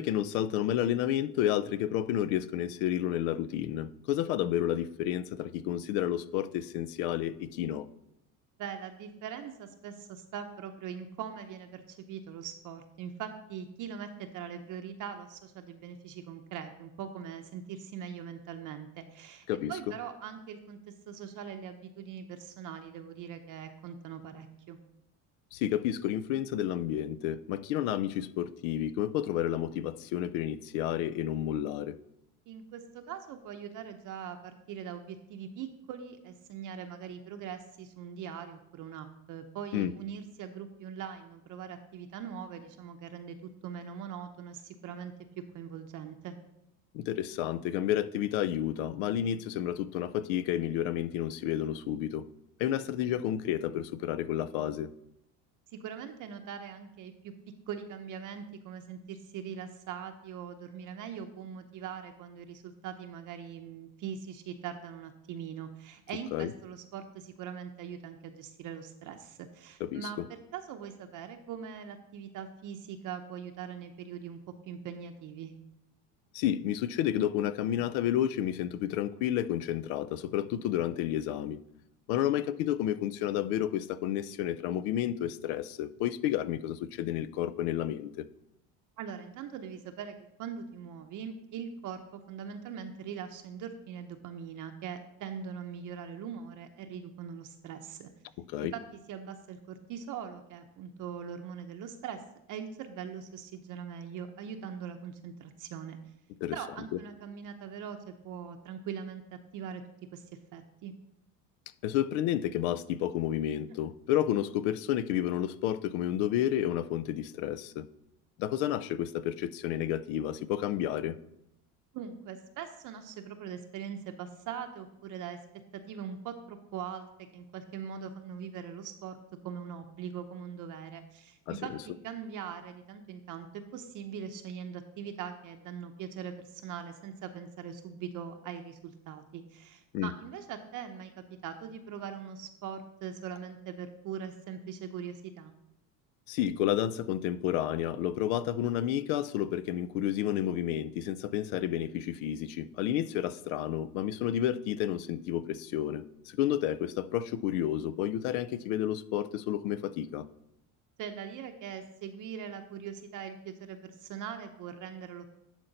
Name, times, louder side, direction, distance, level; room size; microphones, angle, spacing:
voice 1, 0.0-7.9 19.5-19.7 25.5-32.0 39.7-39.9 46.9-52.3 52.6-54.9 66.3-66.5 69.8-70.3 76.3-81.6 82.1-88.3 98.4-98.7 106.4-106.6 106.9-107.0 111.8-117.9 118.4-121.2 131.5-131.6 139.9-140.1 146.3-160.3, left 11 dB, 85° left, 0.5 m, -31 dB
voice 2, 8.6-24.8 32.5-43.4 43.6-45.1 45.5-46.3 55.8-57.3 57.7-74.4 74.7-75.6 89.0-98.1 98.7-98.8 99.1-102.2 102.5-106.0 106.5-109.8 110.1-110.2 110.5-110.9 121.9-125.4 125.7-129.2 129.4-145.5 161.0-165.3, right 8 dB, 55° right, 0.7 m, -42 dB
11.0 x 4.5 x 3.9 m
cardioid pair, 115°, 38 cm